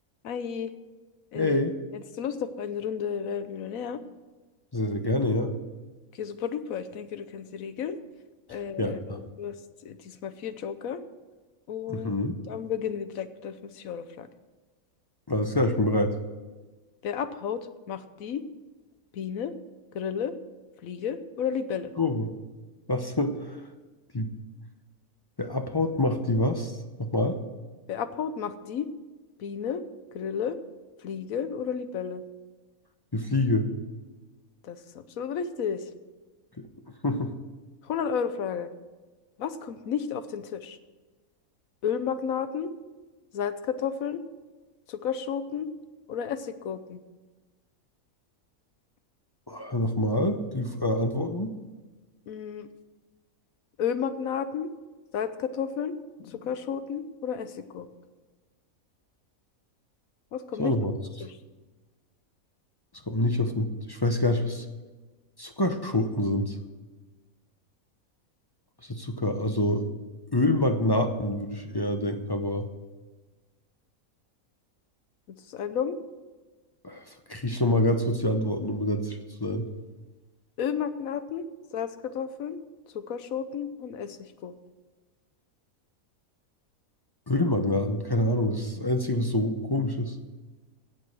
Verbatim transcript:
Hi, äh, Hey, hättest du Lust auf eine Runde Wer wird Millionär? sehr, sehr gerne, ja. Okay, super duper. Ich denke, du kennst die Regeln. Ja, Äh, klar. Du hast diesmal vier Joker und Mhm. dann beginnen wir direkt mit der fünfzig-Euro-Frage. Alles klar, ich bin bereit. Wer abhaut, macht die Biene, Grille, Fliege oder Libelle. Oh, was? Die, wer abhaut, macht die was? Nochmal? Wer abhaut, macht die Biene, Grille, Fliege oder Libelle. Die Fliege. Das ist absolut richtig. hundert-Euro-Frage. Was kommt nicht auf den Tisch? Ölmagnaten, Salzkartoffeln, Zuckerschoten oder Essiggurken? Nochmal, die Frage antworten. Mm, Ölmagnaten, Salzkartoffeln, Zuckerschoten oder Essiggurken? Was kommt Schau nicht auf mal, den das, Tisch? das kommt nicht auf den. Ich weiß gar nicht, was Zuckerschoten sind. Was ist Zucker? Also Ölmagnaten würde ich eher denken, aber Willst du es einloggen? kriege ich nochmal ganz kurz die Antworten, um ganz sicher zu sein. Ölmagnaten, Salzkartoffeln, Zuckerschoten und Essiggurken. Ölmagnaten, keine Ahnung, das ist das Einzige, was so komisch ist.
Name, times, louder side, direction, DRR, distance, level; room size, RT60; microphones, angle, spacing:
voice 1, 0.2-0.7 1.3-1.6 1.9-4.0 6.1-8.0 8.5-9.5 9.8-11.0 11.7-12.1 12.5-14.3 17.0-18.4 19.1-19.5 19.9-20.4 20.8-21.9 27.9-28.9 29.4-29.8 30.1-30.6 31.0-32.2 34.6-35.9 37.8-38.7 39.4-40.8 41.8-42.7 43.3-44.2 44.9-45.7 46.1-47.0 52.3-52.7 53.8-54.7 55.1-57.9 60.3-60.7 61.2-61.3 69.2-69.3 75.3-76.0 80.6-81.5 81.7-82.6 82.9-84.5, left 7 dB, 75° left, 12 dB, 1.2 m, -32 dB
voice 2, 1.3-1.7 4.7-5.5 8.8-9.2 11.9-12.3 15.3-16.2 22.0-22.3 22.9-23.6 24.1-24.3 25.4-27.4 33.1-33.7 37.0-37.3 49.5-51.5 60.6-60.9 63.1-64.7 65.4-66.6 68.8-69.9 70.3-72.7 76.8-79.7 87.3-90.2, left 1 dB, 25° left, 6 dB, 0.6 m, -26 dB
16.5 x 6.9 x 6.3 m, 1.3 s
omnidirectional pair, 1.5 m